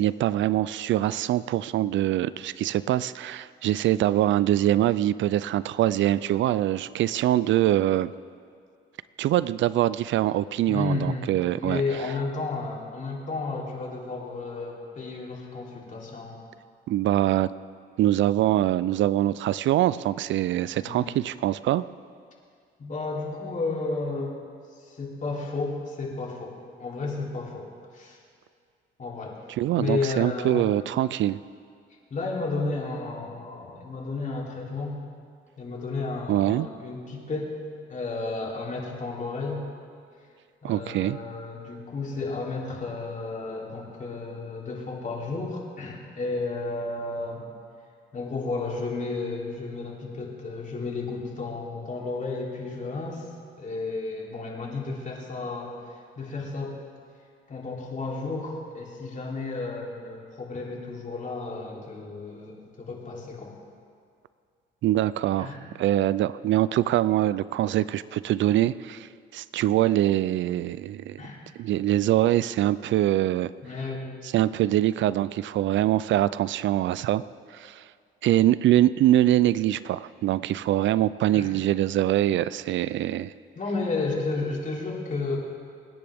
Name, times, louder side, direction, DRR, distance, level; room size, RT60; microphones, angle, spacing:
voice 1, 0.0-8.1 9.2-11.8 16.9-17.5 18.0-21.8 29.6-31.4 36.3-36.7 40.6-41.2 64.8-65.5 65.8-71.2 71.6-73.5 74.3-77.2 77.5-77.8 78.2-83.3, right 13 dB, 70° right, 17 dB, 0.4 m, -23 dB
voice 2, 10.7-11.3 11.6-16.4 20.8-21.1 22.8-24.4 24.8-28.2 29.0-29.4 29.7-30.7 32.1-35.0 35.6-37.5 37.9-39.6 40.6-47.5 48.1-53.2 53.6-55.7 56.2-56.7 57.5-63.5 65.4-65.6 71.2-71.4 73.6-74.1 81.3-81.5 83.6-85.4, left 3 dB, 40° left, -2 dB, 3.3 m, -32 dB
28.5 x 10.5 x 3.6 m, 2.2 s
cardioid pair, 90°, 20 cm